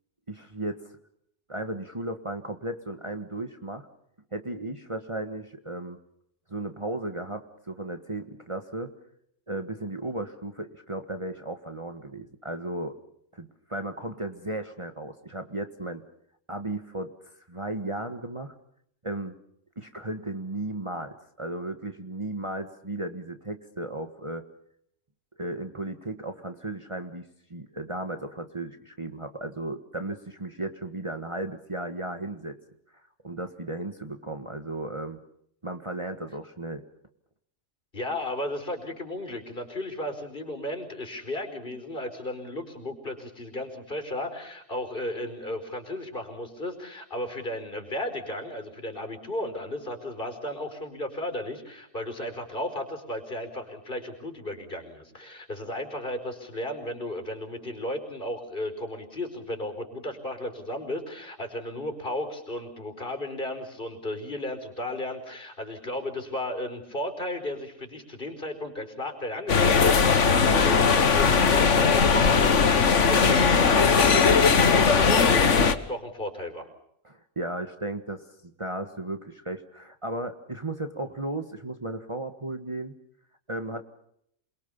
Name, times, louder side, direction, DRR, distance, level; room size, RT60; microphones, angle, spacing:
voice 1, 0.3-0.8 1.5-3.9 4.3-6.0 6.5-8.9 9.5-12.9 13.3-16.0 16.5-18.5 19.0-19.3 19.8-24.4 25.4-32.6 33.2-35.2 35.6-36.9 70.3-70.6 77.0-82.9 83.5-83.8, right 1 dB, 25° right, 6 dB, 1.6 m, -35 dB
voice 2, 37.9-76.7, left 1 dB, 45° left, 6 dB, 5.0 m, -34 dB
sound 1, 69.5-75.7, left 5 dB, 80° left, 1.7 m, -19 dB
28.0 x 22.5 x 7.1 m, 0.72 s
omnidirectional pair, 1.2 m